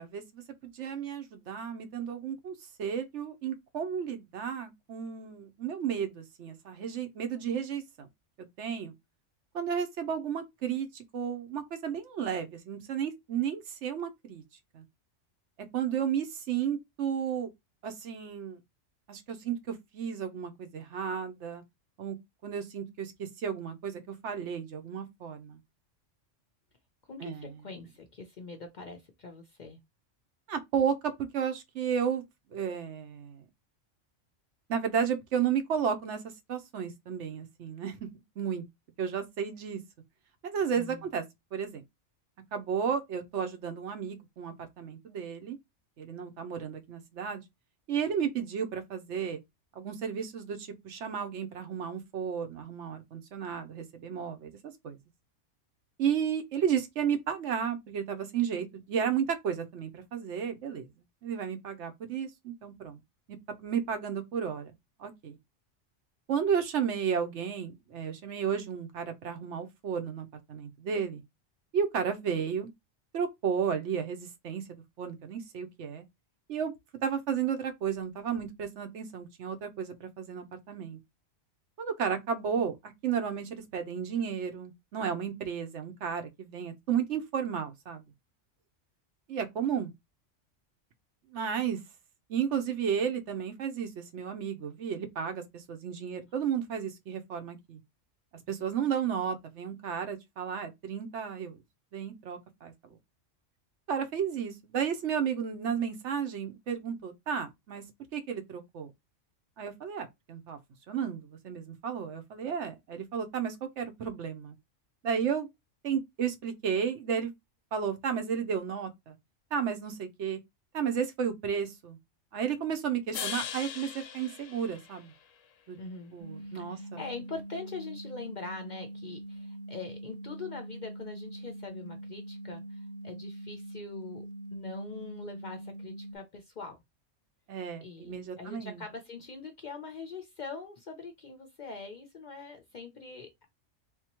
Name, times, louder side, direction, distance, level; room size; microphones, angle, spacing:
voice 1, 0.0-8.1 8.4-8.9 9.5-14.4 14.7-14.8 15.7-17.5 17.8-18.6 19.1-21.6 22.0-22.2 22.4-25.6 27.2-27.5 30.5-32.2 32.5-33.4 34.7-36.2 36.5-38.1 38.4-38.6 39.0-39.8 40.4-41.2 41.5-41.8 42.5-45.6 46.0-47.4 47.9-49.4 49.8-54.6 54.8-55.0 56.0-60.9 61.2-63.0 63.6-64.7 65.0-65.4 66.3-71.2 71.7-72.7 73.1-76.0 76.5-76.7 77.0-81.0 81.8-88.0 89.3-89.9 91.3-91.8 92.3-97.8 98.5-101.6 101.9-102.9 103.9-107.8 108.1-108.9 109.6-110.6 110.9-114.5 115.0-115.5 115.8-117.3 117.7-119.1 119.5-120.4 120.7-122.0 122.3-125.1 125.7-125.8 126.1-127.0 137.5-138.8, right 7 dB, 70° right, 1.0 m, -33 dB
voice 2, 27.0-29.8 40.7-41.1 125.8-136.8 137.8-143.5, left 4 dB, 50° left, 0.6 m, -43 dB
sound 1, 123.1-125.5, left 8 dB, 85° left, 1.0 m, -39 dB
sound 2, 126.2-136.2, right 1 dB, 55° right, 0.5 m, -43 dB
3.6 x 2.7 x 2.9 m
omnidirectional pair, 1.3 m